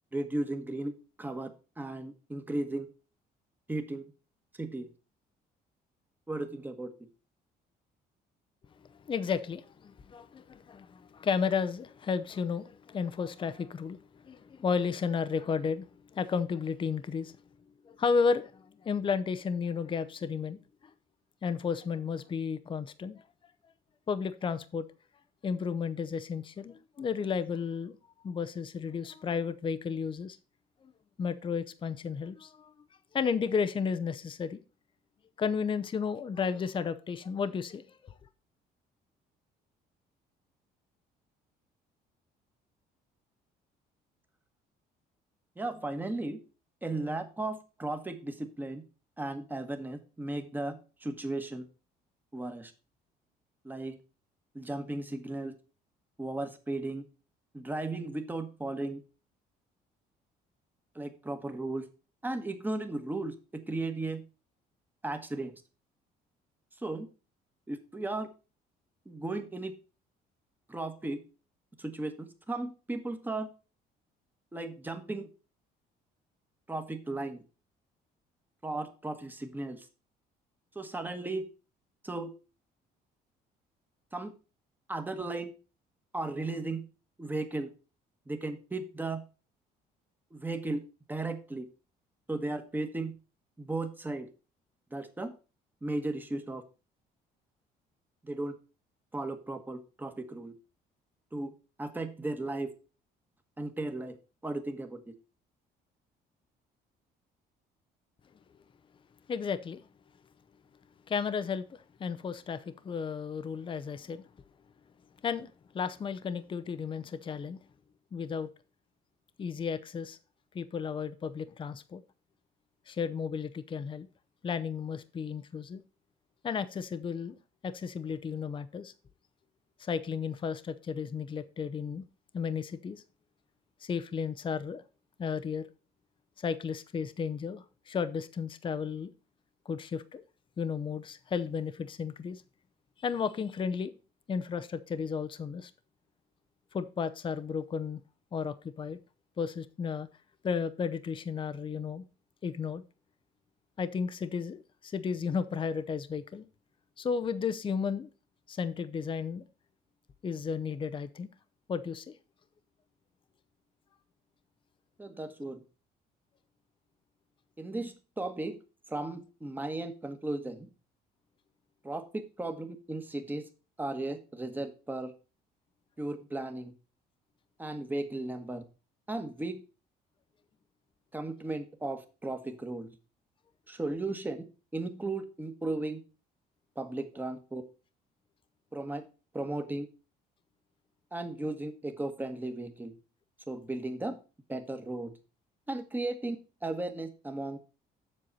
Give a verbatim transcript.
reducing green cover and increasing heat in cities. What do you think about this? Exactly. Cameras helps you know enforce traffic rule. Violation are recorded, accountability increase. However, implantation you know gaps remain. Enforcement must be constant. Public transport improvement is essential. The reliable buses reduce private vehicle uses. Metro expansion helps. And integration is necessary. Convenience, you know, drives this adaptation. What do you say? Yeah, finally, a lack of traffic discipline and awareness make the situation worse. Like jumping signals, overspeeding, driving without following like proper rules, and ignoring rules uh, create a accidents. So, if we are going in a traffic situation, some people are like jumping traffic line or traffic signals. So suddenly, so some other line are releasing vehicle. They can hit the vehicle directly. So they are facing both sides. That's the major issues of they don't follow proper traffic rule to affect their life, entire life. What do you think about this? Exactly. Cameras help enforce traffic uh, rule, as I said. And last mile connectivity remains a challenge. Without easy access, people avoid public transport. Shared mobility can help. Planning must be inclusive and accessible. Accessibility, you know, matters. Cycling infrastructure is neglected in many cities. Safe lanes are uh, rare. Cyclists face danger. Short distance travel could shift, you know, modes. Health benefits increase, and walking friendly infrastructure is also missed. Footpaths are broken or occupied. Persist, uh, pe- Pedestrian are you know ignored. I think cities cities you know prioritize vehicle. So with this human centric design is uh, needed. I think. What do you say? Yeah, that's good. In this topic, from my end conclusion, traffic problems in cities are a result for pure planning and vehicle number and weak commitment of traffic rules. Solution include improving public transport, promo- promoting and using eco-friendly vehicles. So building the better roads and creating awareness among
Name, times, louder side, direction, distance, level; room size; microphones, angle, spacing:
voice 1, 0.1-0.9 1.2-2.9 3.7-4.0 4.6-4.9 6.3-6.9 45.6-46.4 46.8-48.8 49.2-51.6 52.3-52.7 53.6-54.0 54.5-55.5 56.2-57.1 57.5-59.0 60.9-61.9 62.2-64.2 65.0-65.6 66.8-67.1 67.7-68.3 69.0-69.7 70.7-71.2 71.8-73.5 74.5-75.3 76.7-77.4 78.6-79.8 80.7-81.4 82.0-82.3 84.1-84.3 84.9-85.5 86.1-86.8 87.2-87.7 88.3-89.2 90.3-90.8 91.1-91.7 92.3-93.1 93.6-94.3 94.9-95.3 95.8-96.6 98.2-98.5 99.1-100.5 101.3-101.5 101.8-102.7 103.6-104.1 104.4-105.0 165.0-165.6 167.6-168.6 168.9-170.7 171.8-173.4 173.8-175.1 176.0-176.7 177.6-178.6 179.1-179.6 181.1-182.9 183.7-184.4 184.7-186.0 186.8-187.6 188.7-189.0 189.3-189.9 191.1-192.9 193.5-194.2 194.5-195.1 195.7-197.6, right 2 dB, 10° right, 1.3 m, -35 dB
voice 2, 8.8-17.3 17.8-20.6 21.4-23.2 24.1-24.9 25.4-28.0 28.2-30.4 30.8-30.9 31.2-32.7 33.1-34.6 35.4-38.1 109.3-109.8 111.1-114.2 115.2-115.5 115.7-117.6 118.1-118.5 119.4-120.2 120.5-122.0 122.9-124.1 124.4-125.8 126.4-127.4 127.6-128.9 129.8-132.0 132.3-133.0 133.8-134.8 135.2-135.7 136.4-139.1 139.7-140.2 140.6-142.4 143.0-143.9 144.3-145.7 146.7-148.0 148.3-149.0 149.4-150.1 150.4-152.0 152.4-152.8 153.8-156.5 157.0-158.1 158.5-159.4 160.2-161.3 161.7-162.2, left 6 dB, 30° left, 0.6 m, -33 dB
7.7 x 6.5 x 4.1 m
cardioid pair, 110°, 17 cm